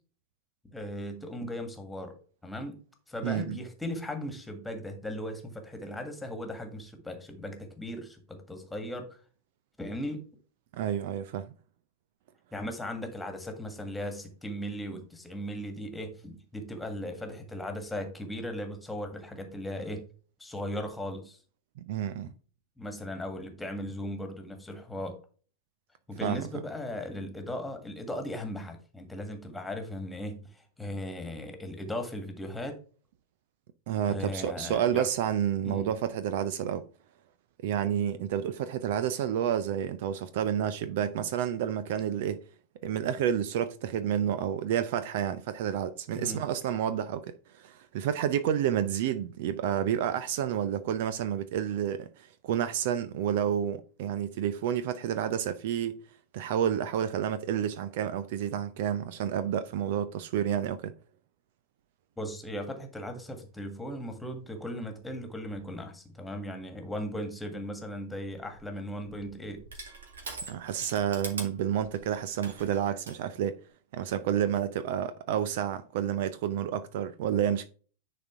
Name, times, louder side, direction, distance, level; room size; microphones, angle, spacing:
voice 1, 0.6-2.2 2.4-2.8 3.1-9.2 9.8-10.3 12.5-20.1 20.4-21.4 22.8-25.2 26.1-32.8 34.1-35.1 35.6-36.0 46.1-46.5 62.2-69.7, left 1 dB, 5° left, 1.8 m, -37 dB
voice 2, 3.2-3.6 10.7-11.5 21.9-22.3 26.2-26.4 33.9-36.9 37.6-42.4 42.8-56.0 56.3-60.9 70.5-73.6 73.9-77.7, right 9 dB, 50° right, 0.5 m, -30 dB
Crushing, 68.4-73.2, right 3 dB, 65° right, 1.9 m, -44 dB
10.0 x 4.2 x 3.7 m
figure-of-eight pair, 90°, 0 cm